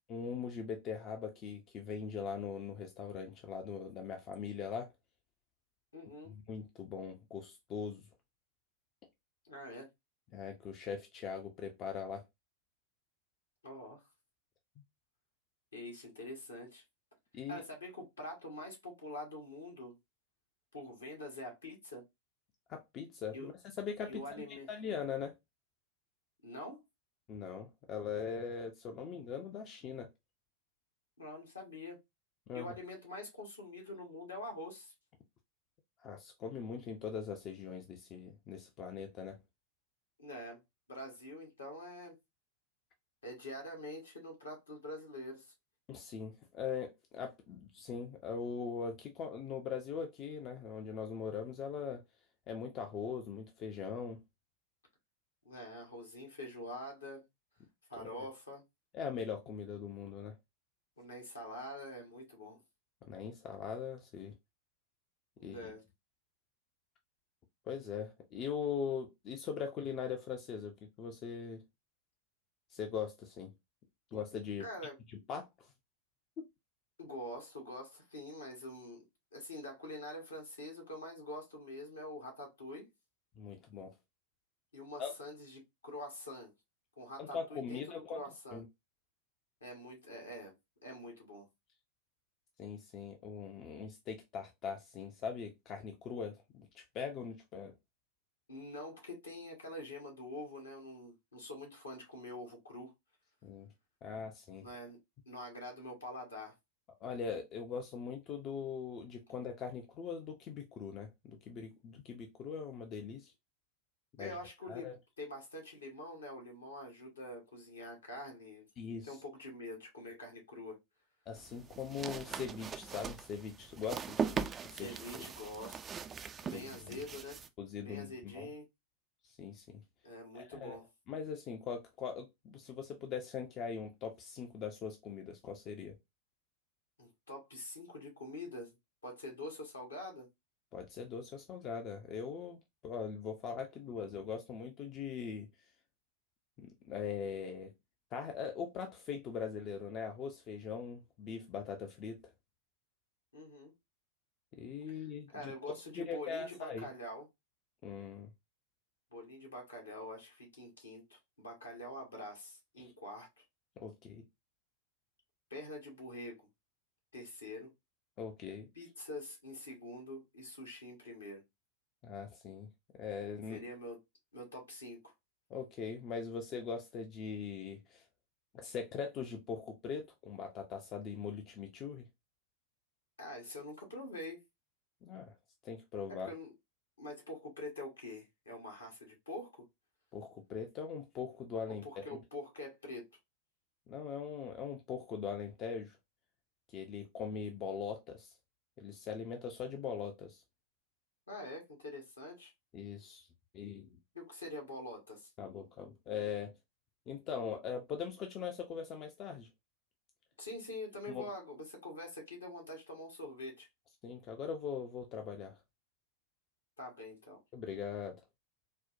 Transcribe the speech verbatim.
um hummus de beterraba que, que vende lá no, no restaurante lá do, da minha família lá. Uhum. Muito bom, gostoso. Ah, é? É, que o chefe Thiago prepara lá. Ó, é isso, interessante. Cara, E sabia que o prato mais popular do mundo por vendas é a pizza? a pizza? E o, Mas você sabia que a e o pizza não é alimento. italiana, né? Não? Não, ela é, se eu não me engano, da China. Não, não sabia. E o Aham. alimento mais consumido no mundo é o arroz. Ah, se come muito em todas as regiões desse, desse planeta, né? Né? Brasil, então, é, é diariamente no prato dos brasileiros. Sim, é, a- sim, é o, aqui co- no Brasil aqui, né, onde nós moramos, ela é muito arroz, muito feijão, Né? Arrozinho, feijoada, é farofa, é a melhor comida do mundo, né? na ensalada, é muito bom. Na ensalada, sim. E, Né? pois é. E, o, e sobre a culinária francesa, o que que você, você gosta, assim? Gosta de, Cara, de pato? gosto, gosto sim, mas um, assim, da culinária francesa, o que eu mais gosto mesmo é o ratatouille Muito bom. e uma Tan- sandes de croissant, com Tanto a ratatouille dentro comida do quanto o croissant. filme. É muito, é, é, é muito bom. Sim, sim. Um, um steak tartar, assim, sabe? Carne crua. Te pega ou não te pega? Não porque tem aquela gema do ovo, né? Eu não, não sou muito fã de comer ovo cru, Hum. Ah, sim. né? Não agrada o meu paladar. Olha, eu gosto muito do de quando é carne crua do quibe cru, né? Do quibe, do quibe cru é uma delícia. É, Mas eu de acho que o lim... cara, tem bastante limão, né? O limão ajuda a cozinhar a carne. Tenho um isso. pouco de medo de comer carne crua. Assim como o ceviche, sabe? Ceviche, tu gosta de ceviche Ceviche, gosto. Bem cozido, azedo, né? cozido Bem no limão? azedinho. Sim, sim. É muito É, bom. mas assim, qual, qual- se você pudesse ranquear aí um top cinco das suas comidas, qual seria? Um top cinco de comidas? Pode ser doce ou salgada? Pode ser doce ou salgada. Eu, olha, vou falar aqui duas. Eu gosto muito de é, car- é, o prato feito brasileiro, né? Arroz, feijão, bife, batata frita. Uhum. E Cara, de eu doce gosto eu de diria que é bolinho de açaí. bacalhau. Hum, Bolinho de bacalhau, acho que fica em quinto. Bacalhau à Brás, em quarto. ok, Perna de borrego, terceiro. ok. Pizzas em segundo e sushi em primeiro. Ah, sim. É, hum, Seria meu, meu top cinco. ok, mas você gosta de secretos de porco preto com batata assada e molho chimichurri? Ah, esse eu nunca provei. Ah, você tem que É porque eu provar. não... Mas porco preto é o quê? É uma raça de porco? Porco preto é um porco do Ou porque o Alentejo. porco é preto? Não, é um, é um porco do Alentejo que ele come bolotas. Ele se alimenta só de bolotas. Ah, é? Que interessante. Isso. E E o que seria bolotas? acabou, acabou. É, então, é, podemos continuar essa conversa mais tarde? Sim, sim, eu também vou. Mo- Agora. Essa conversa aqui dá vontade de tomar um sorvete. Sim, que agora eu vou, vou trabalhar. Tá bem, então. Obrigado.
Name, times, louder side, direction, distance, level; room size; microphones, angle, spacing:
voice 1, 0.1-4.9 6.3-8.1 10.3-12.2 17.3-17.6 22.7-23.5 23.8-24.2 24.7-25.3 27.3-30.1 32.5-32.7 36.0-39.4 45.9-52.0 52.5-54.2 58.0-58.3 58.9-60.3 63.0-64.3 65.4-65.6 67.7-71.6 72.7-73.5 74.1-74.7 75.3-75.7 76.4-76.5 83.4-83.9 85.0-85.1 87.2-88.2 88.5-88.7 92.6-97.7 103.4-103.7 104.0-104.7 107.0-113.3 114.2-114.3 114.7-114.9 118.8-119.2 121.3-125.0 126.5-127.0 127.6-128.5 129.4-129.8 130.4-130.8 131.1-136.0 140.7-142.6 142.8-145.5 146.6-147.7 148.1-152.2 154.5-156.9 157.8-158.3 162.8-162.9 163.8-164.3 168.2-168.7 172.0-172.7 173.0-173.6 175.5-178.0 178.5-182.1 185.0-185.3 185.6-186.3 190.1-192.2 193.9-196.0 196.7-198.3 198.8-200.4 202.7-203.3 203.5-204.0 205.4-206.5 207.1-209.5 211.1-211.2 214.0-215.6 217.5-218.2, left 6 dB, 35° left, 0.5 m, -41 dB
voice 2, 5.9-6.3 9.4-9.9 13.6-14.1 15.7-16.8 17.5-20.0 20.7-22.0 23.3-23.5 24.0-24.7 26.4-26.8 31.2-32.0 32.5-34.9 40.2-40.6 40.9-42.2 43.2-45.5 55.4-57.3 57.9-58.6 61.0-62.6 65.4-65.8 74.6-75.0 77.0-79.0 79.3-82.9 84.7-86.5 87.0-88.6 89.6-90.5 90.8-91.5 98.5-102.9 104.6-105.0 105.2-106.5 114.2-118.7 119.0-120.8 124.7-125.9 126.4-127.4 127.8-128.6 130.0-130.9 137.0-138.7 139.0-140.3 153.3-153.7 154.9-155.1 155.3-157.3 159.1-163.4 165.5-166.5 167.1-167.7 168.7-171.4 173.5-174.0 174.3-175.1 183.2-184.4 186.3-186.5 187.0-189.6 191.7-193.1 201.3-202.5 204.1-205.3 210.4-213.7 216.8-217.4, left 1 dB, 75° left, 1.3 m, -45 dB
sound 1, 121.4-127.5, right 6 dB, 20° right, 0.3 m, -40 dB
4.2 x 2.1 x 2.5 m
figure-of-eight pair, 90°, 0 cm